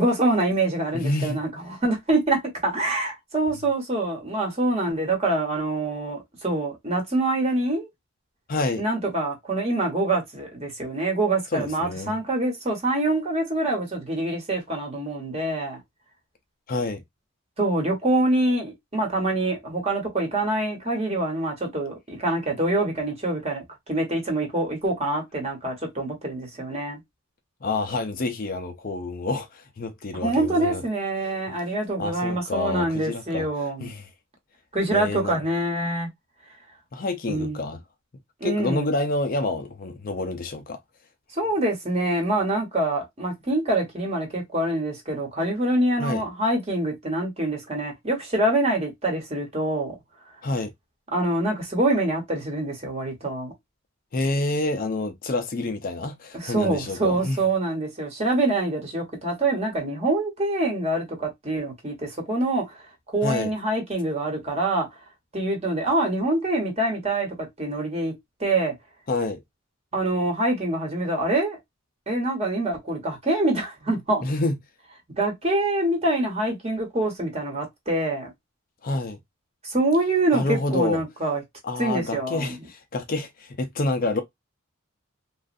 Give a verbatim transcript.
ごそうなイメージがあるんですけど、なんかほんとになんか、そうそうそう、まあ、そうなんで、だからあの、そう、夏の間に、はい。なんとか、この今ごがつですよね。ごがつそうでからまあ、あとさんすね。かげつ、そう、さん、よんかげつぐらいはちょっとギリギリセーフかなと思うんで、はい。そう、旅行に、まあ、たまに他のとこ行かない限りは、まあ、ちょっと行かなきゃ土曜日か日曜日か決めていつも行こう行こうかなってなんかちょっと思ってるんですよね。ああ、はい、ぜひ、あの、幸運を祈っているわけでございます。ほんとですね。ありがとうごあ、ざいます。そうそうか、クなんですジラか。よ。クジラとかええなね。ハイキングうん。か。結構どのぐうん。らいの山をほん登るんでしょうか？そうですね。まあ、なんか、ま、ピンからキリまで結構あるんですけど、カリフォルニアはい。のハイキングって何て言うんですかね、よく調べないで行ったりすると、はい。あの、なんかすごい目に遭ったりするんですよ、割と。へえ、あの、辛すぎるみたいな、なんでそう、しょうか？そうそうなんですよ。調べないで私よく、例えばなんか日本庭園があるとかっていうのを聞いて、そこの公園にはい。ハイキングがあるからっていうので、ああ、日本庭園見たい見たいとかっていうノリで行って、はい。あの、ハイキング始めたら、あれ、え、なんか今これ崖みたいなの、崖みたいなハイキングコースみたいのがあって、はい。そういうのなる結構なんほど。かきついんああ、ですよ。崖崖、えっと、なんか、ろ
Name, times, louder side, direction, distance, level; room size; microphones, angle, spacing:
voice 1, 0.0-7.9 8.8-15.8 17.6-27.0 30.1-33.9 34.7-36.1 37.3-37.6 38.4-38.9 41.4-50.0 51.1-53.5 56.3-62.7 63.1-64.9 65.3-68.1 68.4-68.7 69.9-71.6 72.1-74.3 75.2-78.3 79.6-81.4 81.8-82.6, right 2 dB, 30° right, 1.2 m, -25 dB
voice 2, 0.9-1.4 8.5-8.8 11.5-12.2 16.7-17.0 27.6-30.8 31.5-31.6 32.0-33.5 33.8-34.1 34.9-35.4 36.9-37.8 38.4-40.8 46.0-46.2 50.4-50.7 54.1-57.4 63.2-63.5 69.1-69.4 74.2-74.6 78.8-79.2 80.3-81.0 81.6-84.2, left 2 dB, 40° left, 0.5 m, -28 dB
3.1 x 2.4 x 2.6 m
head